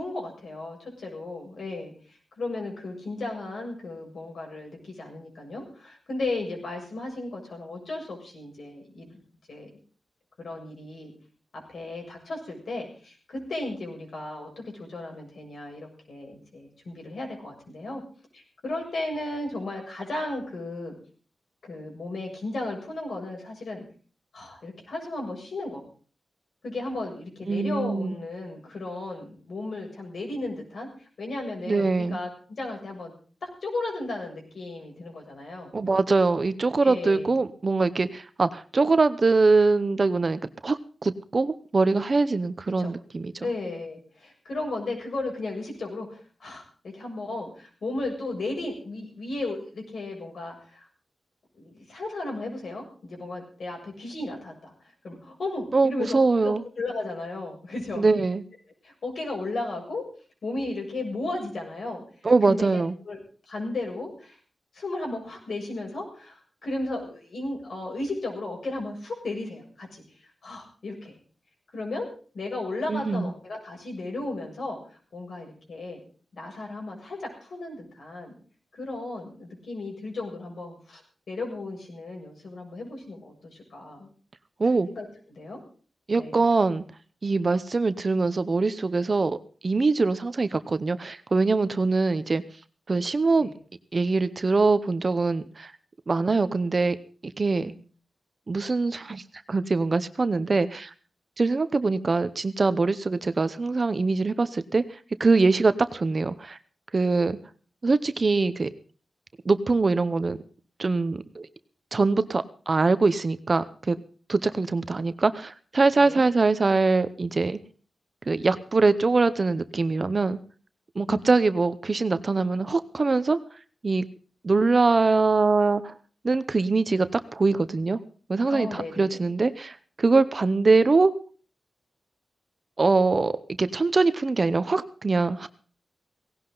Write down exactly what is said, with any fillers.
좋은 것 같아요 첫째로. 예. 그러면은 그 긴장한 그 뭔가를 느끼지 않으니깐요. 근데 이제 말씀하신 것처럼 어쩔 수 없이 인제 이 이제 그런 일이 앞에 닥쳤을 때 그때 인제 우리가 어떻게 조절하면 되냐 이렇게 이제 준비를 해야 될 것 같은데요. 그럴 때는 정말 가장 그 그 몸의 긴장을 푸는 거는 사실은 이렇게 한숨 한번 쉬는 거. 그게 한번 이렇게 음. 내려오는 그런 몸을 참 내리는 듯한 왜냐하면은 네. 우리가 긴장할 때 한번 딱 쪼그라든다는 느낌이 드는 거잖아요. 어 맞아요. 이 예. 쪼그라들고 뭔가 이렇게 아 쪼그라든다기보다는 그러니까 확 굳고 머리가 하얘지는 그런 그쵸. 느낌이죠. 예. 그런 건데 그거를 그냥 의식적으로 이렇게 한번 몸을 또 내리 위 위에 이렇게 뭔가 상상을 한번 해 보세요. 인제 뭔가 내 앞에 귀신이 나타났다. 그럼 "어머!" 어 이러면서 어깨가 무서워요. 더 올라가잖아요. 그죠? 네. 어깨가 올라가고 몸이 이렇게 모아지잖아요. 어 근데 맞아요. 그걸 반대로 숨을 한번 확 내쉬면서 그러면서 인 어 의식적으로 어깨를 한번 훅 내리세요 같이. 이렇게. 그러면 내가 올라갔던 음. 어깨가 다시 내려오면서 뭔가 이렇게 나사를 한번 살짝 푸는 듯한 그런 느낌이 들 정도로 한번 훅 내려보시는 연습을 한번 해 보시는 건 어떠실까 오. 생각이 드는데요. 네. 약간 이 말씀을 들으면서 머릿속에서 이미지로 상상이 갔거든요. 그 왜냐하면 저는 이제 그 심호흡 네. 이 얘기를 들어본 적은 많아요. 근데 이게 '무슨 소리인 거지?' 뭔가 싶었는데 지금 생각해 보니까 진짜 머릿속에 제가 상상 이미지를 해 봤을 때 그 예시가 딱 좋네요. 그 솔직히 그 높은 곳 이런 거는 좀 전부터 알고 있으니까 그 도착하기 전부터 아니까 네. 살살살살살 이제 그 약불에 쪼그라드는 느낌이라면 뭐 갑자기 뭐 귀신 나타나면은 "헉." 하면서 이 놀라는 그 이미지가 딱 보이거든요. 그 상상이 어 다 네네네. 그려지는데 그걸 반대로 어 이렇게 천천히 푸는 게 아니라 확 그냥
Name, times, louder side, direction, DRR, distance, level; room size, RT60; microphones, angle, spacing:
voice 1, 0.0-9.2 9.5-9.7 10.4-11.1 11.5-18.0 18.3-20.9 21.6-23.8 24.3-25.9 26.6-33.2 33.4-35.7 36.8-37.3 42.8-42.9 43.4-46.6 46.9-50.9 51.6-54.7 55.0-56.2 56.4-58.1 58.8-60.0 60.4-62.0 62.4-63.2 63.5-64.4 64.7-70.0 70.4-71.1 71.7-72.1 72.3-76.0 76.3-78.3 78.7-81.0 81.3-84.1 84.9-85.6 86.2-86.4 93.4-93.5 97.5-97.8 107.2-107.3 116.0-116.2 121.1-121.3 128.5-129.2, left 2 dB, 60° left, 1 dB, 7.0 m, -35 dB
voice 2, 27.5-28.2 31.7-32.2 35.7-43.4 55.7-56.6 58.0-58.4 62.2-62.9 72.9-73.3 84.6-84.9 86.1-86.8 87.2-89.4 89.6-92.4 92.9-93.5 93.9-95.7 96.1-97.0 97.2-97.7 98.5-99.2 99.5-100.9 101.4-106.6 106.9-107.4 107.8-108.7 109.4-110.4 110.8-111.5 111.9-114.0 114.3-117.6 118.3-120.4 120.9-123.4 123.8-124.0 124.4-125.9 126.2-128.0 128.3-131.1 132.8-133.3 133.6-135.5, right 3 dB, 35° right, 13 dB, 0.8 m, -23 dB
18.0 x 17.5 x 3.9 m, 0.41 s
wide cardioid pair, 175°, 0 cm